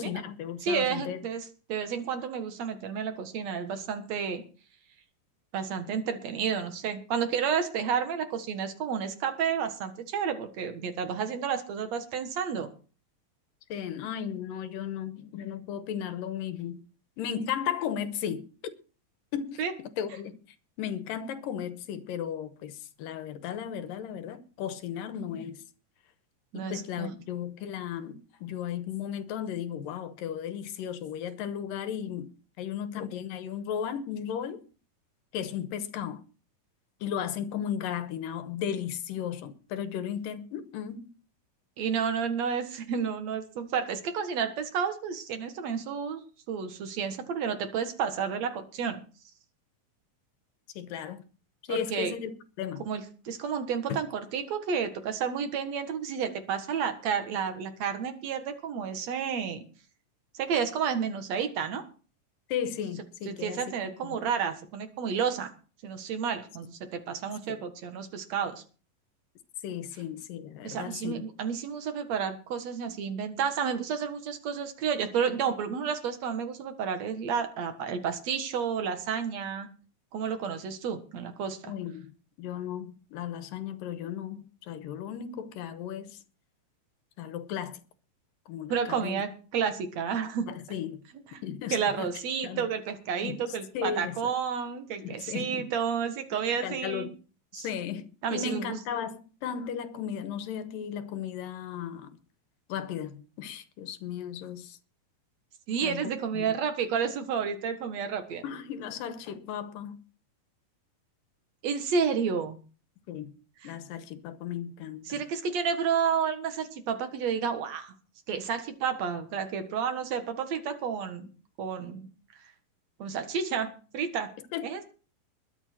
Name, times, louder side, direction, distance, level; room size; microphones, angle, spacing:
voice 1, 0.0-1.2 13.7-16.8 17.2-18.5 19.3-19.6 20.0-20.4 20.8-25.6 26.5-32.3 32.6-34.6 35.3-36.2 37.0-41.1 50.8-51.2 51.7-52.9 53.9-54.0 62.5-64.2 67.5-67.6 69.6-71.3 81.6-82.1 82.4-86.2 87.2-87.8 88.5-89.2 90.5-91.0 91.4-92.1 92.4-92.7 93.2-93.4 93.7-94.2 95.0-95.7 96.6-97.2 97.5-102.2 102.7-104.8 105.8-106.5 108.4-110.0 113.1-113.4 113.6-115.1 124.5-124.7, left 9 dB, 80° left, 2.7 m, -35 dB
voice 2, 0.6-4.4 5.5-12.7 19.6-19.7 26.5-27.2 41.8-46.2 46.5-49.0 51.7-52.1 52.9-59.6 60.3-61.8 63.3-65.5 65.8-68.6 70.6-79.7 80.1-81.7 88.7-90.5 91.7-97.1 97.5-97.7 98.2-98.8 105.7-108.4 111.6-112.6 113.6-113.7 115.1-117.9 118.3-121.3 121.6-122.1 123.0-124.3 124.6-124.8, right 7 dB, 55° right, 2.5 m, -31 dB
21.5 x 7.3 x 4.5 m
omnidirectional pair, 3.9 m